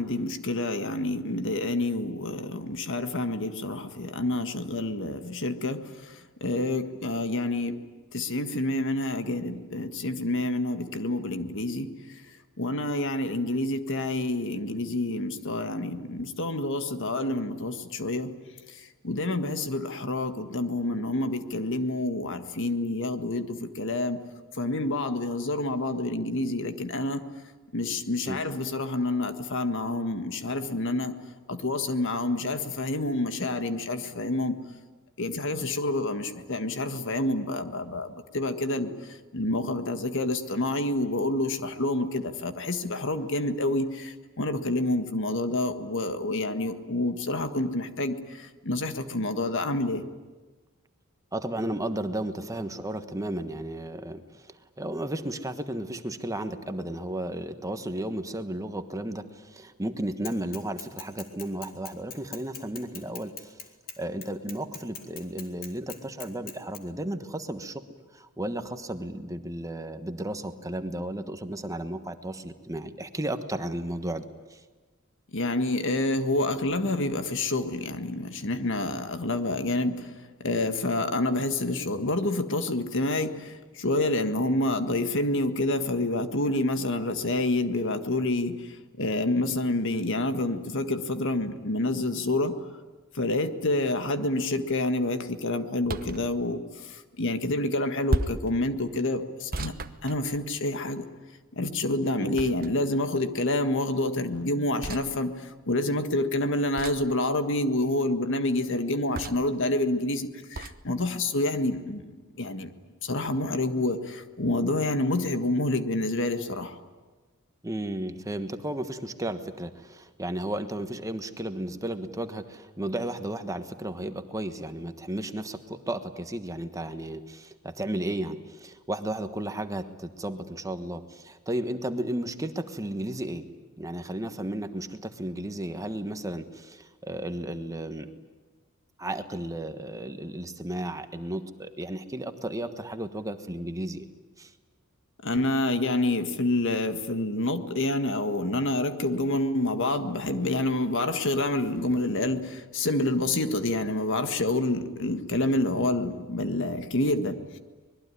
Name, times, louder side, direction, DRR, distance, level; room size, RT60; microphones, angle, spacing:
voice 1, 0.0-7.8 8.1-11.9 12.6-18.3 18.8-24.2 24.6-27.2 27.7-31.1 31.5-34.5 35.2-38.9 39.3-50.0 75.3-80.1 80.4-92.6 93.1-99.7 100.0-101.0 101.5-112.7 113.0-116.8 145.2-157.4, left 2 dB, 60° left, 9 dB, 1.6 m, -28 dB
voice 2, 51.3-63.6 64.0-67.8 68.1-74.6 102.2-102.4 117.6-133.4 133.8-138.1 139.0-144.1 144.4-144.5, right 1 dB, 15° right, 8 dB, 1.3 m, -34 dB
Bicycle / Mechanisms, 60.3-66.8, left 7 dB, 45° left, 2.7 m, -41 dB
sound 1, 95.8-96.3 98.1-98.5 99.5-100.7 102.4-103.0 104.8-105.1 106.8-107.1 109.1-109.6 110.5-110.8, right 2 dB, 40° right, 1.0 m, -32 dB
25.0 x 21.0 x 9.9 m, 1.3 s
head